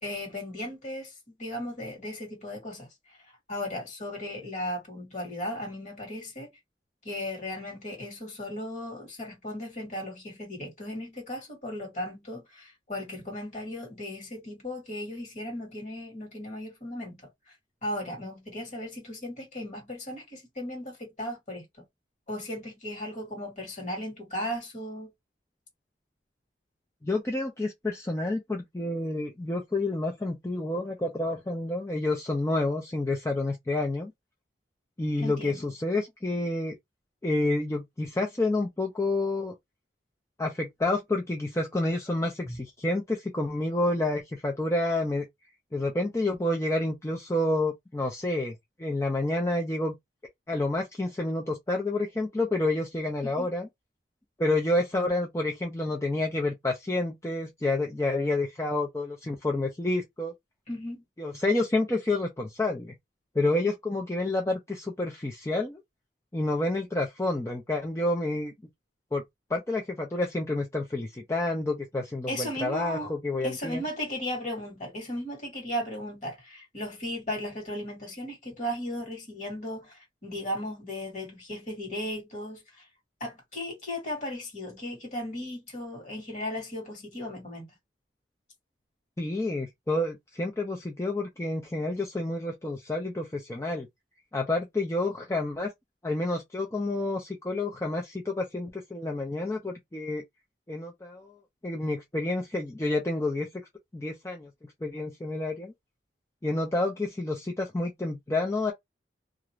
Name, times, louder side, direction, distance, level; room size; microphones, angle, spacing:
voice 1, 0.0-1.1 1.4-3.2 3.5-6.5 7.0-17.2 17.8-21.6 22.3-25.1 35.2-35.6 42.4-42.5 53.2-53.5 60.7-61.0 72.3-73.1 73.4-82.9 83.2-87.7, left 1 dB, 45° left, 1.5 m, -36 dB
voice 2, 27.0-34.1 35.0-36.8 37.2-39.5 40.4-45.3 45.7-49.9 50.5-53.7 54.4-60.3 61.2-62.9 63.3-65.8 66.3-68.5 69.1-69.2 69.5-73.8 89.2-93.9 94.3-95.7 96.0-100.2 100.7-101.3 101.6-103.5 103.9-104.5 104.8-105.7 106.4-108.7, left 2 dB, 15° left, 0.5 m, -29 dB
2.5 x 2.4 x 3.0 m
head